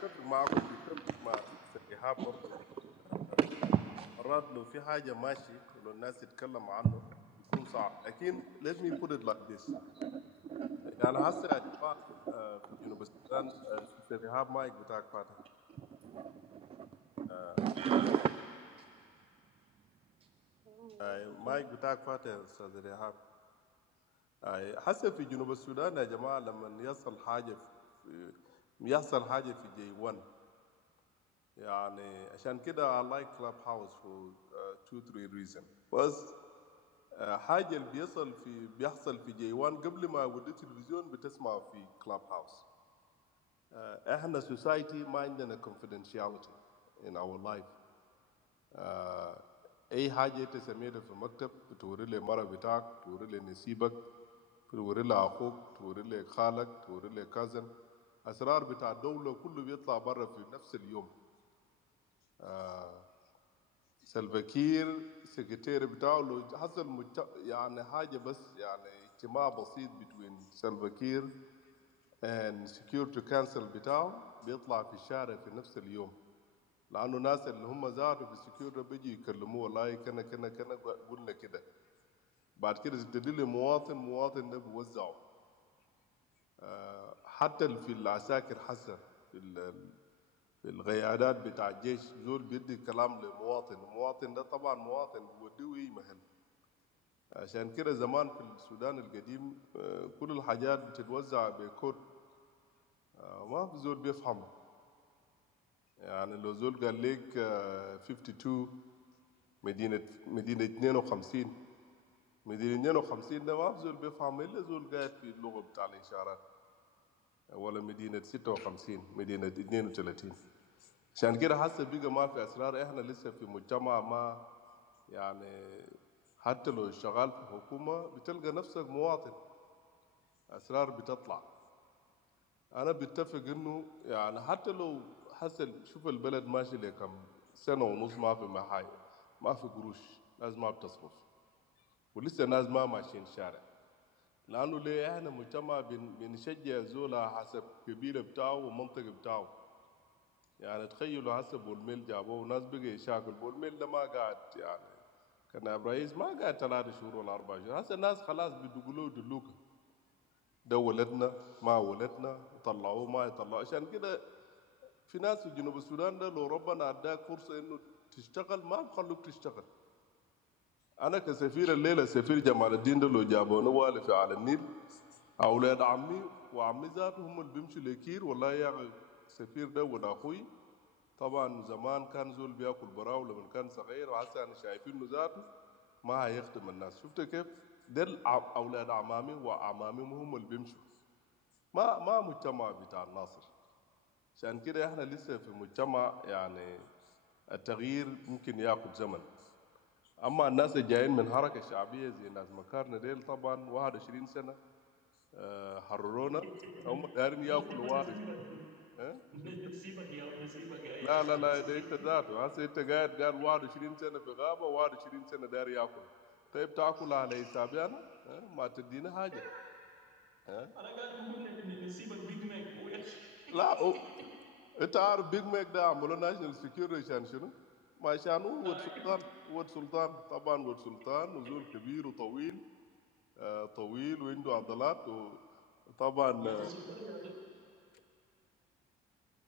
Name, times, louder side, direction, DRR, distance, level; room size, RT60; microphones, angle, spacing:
voice 1, 1.1-1.4 2.2-4.1 6.8-6.9 7.5-7.6 8.3-8.4 8.9-9.0 9.7-11.5 12.8-13.0 13.3-13.4 15.8-16.9 17.2-17.3 17.6-18.3 20.7-21.2 21.5-21.6, right 8 dB, 35° right, 12 dB, 0.4 m, -35 dB
voice 2, 4.2-6.1 6.4-6.9 7.5-9.6 11.0-11.9 12.3-13.8 14.1-15.2 17.3-17.6 21.0-23.1 24.4-27.6 28.0-28.3 28.8-30.2 31.6-35.6 35.9-36.2 37.1-42.6 43.7-46.4 47.0-47.6 48.7-49.4 49.9-51.5 51.8-53.9 54.7-55.5 55.8-57.7 58.2-61.1 62.4-63.0 64.1-71.3 72.2-76.1 76.9-81.5 82.6-85.1 86.6-89.0 89.3-89.9 90.6-96.2 97.3-102.0 103.2-104.4 106.0-108.7 109.6-111.5 112.5-116.4 117.5-120.4 121.2-124.4 125.1-125.9 126.4-129.3 130.5-131.4 132.7-137.3 137.6-139.0 139.4-141.0 142.2-143.5 144.5-149.5 150.6-154.8 155.5-159.4 160.7-161.3 161.6-164.2 165.1-167.8 168.2-169.5 171.0-174.6 175.4-178.9 179.4-180.5 181.2-185.4 186.0-187.4 187.9-190.7 191.7-193.3 194.4-196.8 197.5-199.2 200.2-204.6 205.3-206.4 206.9-208.0 209.0-209.2 211.0-215.9 216.5-219.3 220.5-220.7 223.5-224.0 224.7-227.5 228.0-228.7 229.0-229.2 229.5-232.6 233.4-235.4 236.0-236.7, left 13 dB, 65° left, 16 dB, 0.5 m, -36 dB
voice 3, 207.4-208.6 209.3-211.8 219.3-219.6 220.7-223.9 228.6-228.9 236.4-237.3, right 1 dB, 60° right, 0 dB, 3.9 m, -45 dB
21.5 x 7.4 x 7.5 m, 2.5 s
cardioid pair, 110°, 17 cm